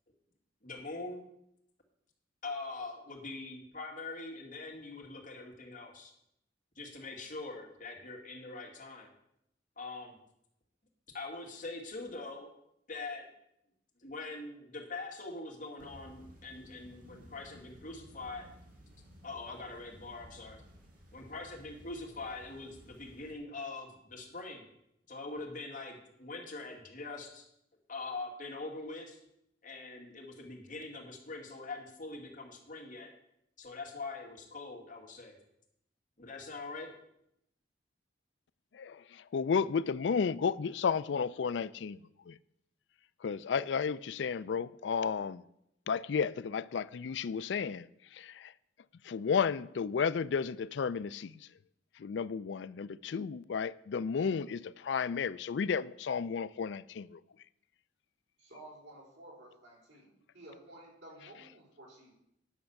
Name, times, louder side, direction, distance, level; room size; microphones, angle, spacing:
voice 1, 0.6-1.2 2.4-6.1 6.8-9.1 9.8-10.2 11.1-12.5 12.9-13.3 14.0-18.5 19.2-20.6 21.1-24.7 25.1-27.4 27.9-29.2 29.6-33.1 33.6-35.4 36.2-36.9, left 3 dB, 45° left, 2.3 m, -43 dB
sound 1, 15.8-23.4, equal, 50° right, 2.3 m, -56 dB
voice 2, 39.3-42.0 42.3-42.4 43.2-45.4 45.9-47.9 48.2-48.5 49.1-51.3 52.0-57.2, left 6 dB, 70° left, 0.4 m, -32 dB
voice 3, 58.4-62.1, right 1 dB, 85° right, 5.0 m, -53 dB
10.0 x 6.4 x 7.0 m
head